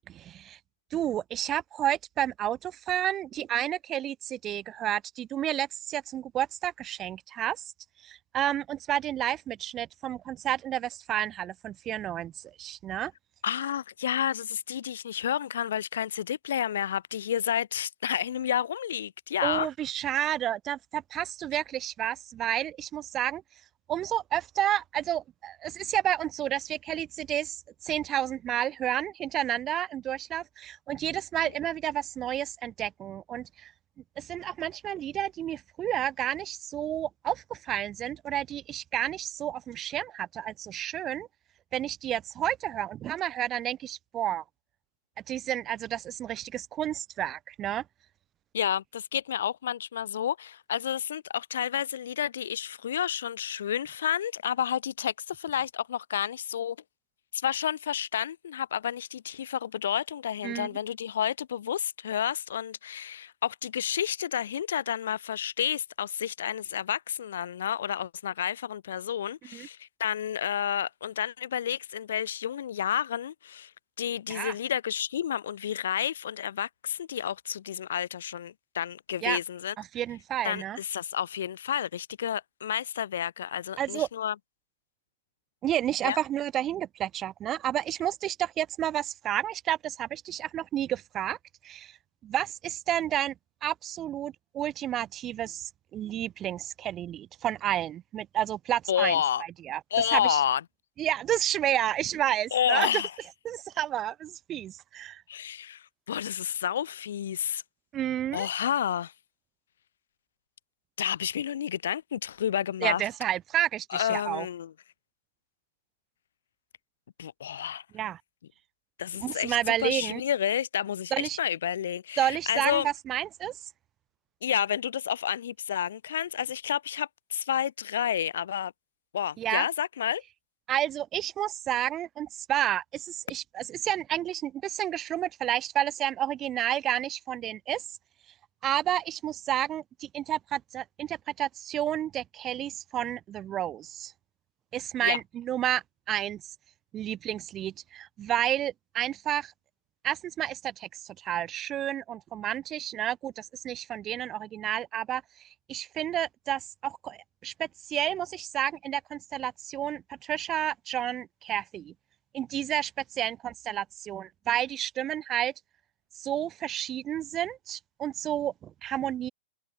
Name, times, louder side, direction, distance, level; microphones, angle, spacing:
voice 1, 0.1-0.6 0.9-7.6 8.0-13.1 19.4-23.4 23.9-27.6 27.8-33.7 34.2-41.3 41.7-44.4 45.3-47.8 60.4-60.7 69.5-69.7 74.3-74.5 79.2-79.4 79.9-80.8 83.8-84.1 85.6-91.4 91.6-92.0 92.2-93.3 93.6-99.2 99.6-99.8 100.1-100.4 101.0-103.0 103.4-105.2 107.9-108.5 112.8-114.5 117.9-118.2 119.2-120.2 121.1-121.4 122.2-123.6 129.4-129.6 130.7-137.8 138.6-144.1 144.7-146.5 146.9-149.5 150.0-155.2 155.7-161.9 162.3-165.5 166.1-169.3, right 11 dB, 25° right, 4.4 m, -31 dB
voice 2, 13.4-19.7 48.5-56.8 57.3-73.7 74.0-79.7 80.4-84.3 86.0-86.2 98.9-99.4 99.9-100.6 102.5-103.1 105.3-107.6 108.3-109.1 111.0-113.0 113.9-114.7 117.2-117.8 119.0-122.9 124.4-128.7 129.1-130.2 145.0-145.2, left 9 dB, 70° left, 3.2 m, -30 dB
hypercardioid pair, 115°, 0 cm